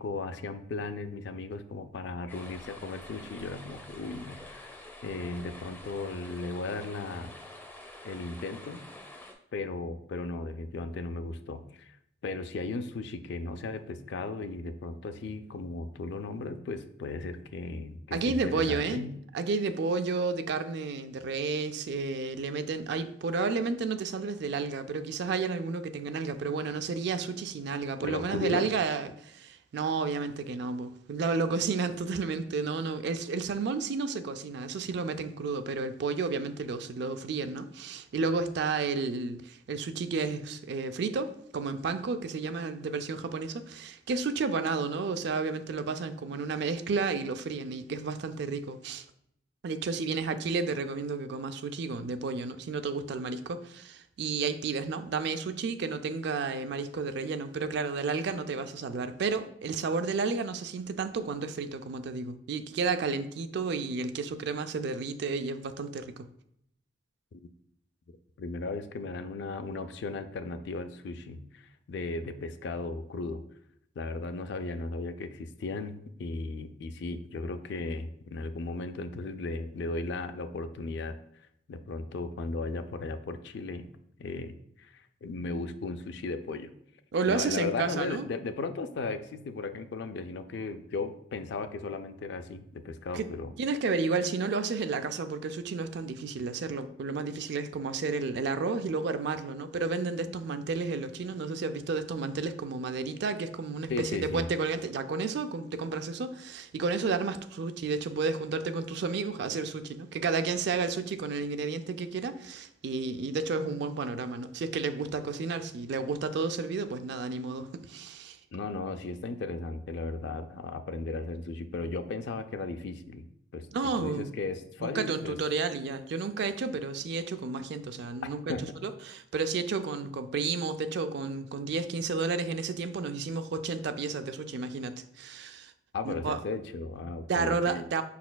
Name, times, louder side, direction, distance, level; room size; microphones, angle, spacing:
voice 1, 0.0-7.3 8.0-9.1 9.5-12.0 12.2-19.1 28.0-28.7 67.3-67.5 68.4-73.4 74.0-81.2 81.7-83.9 84.2-86.7 87.3-93.5 103.9-104.5 118.5-123.3 123.5-123.7 124.0-125.4 128.2-128.8 135.9-137.8, left 3 dB, 70° left, 0.4 m, -36 dB
sound 1, 2.3-9.3, left 1 dB, 10° left, 0.6 m, -47 dB
voice 2, 18.1-19.1 19.3-49.0 49.6-66.3 87.1-88.3 93.1-93.3 93.6-118.4 123.7-124.3 124.8-128.5 128.8-135.7 136.0-136.4 137.3-138.0, right 4 dB, 65° right, 0.4 m, -32 dB
5.6 x 4.2 x 2.2 m
head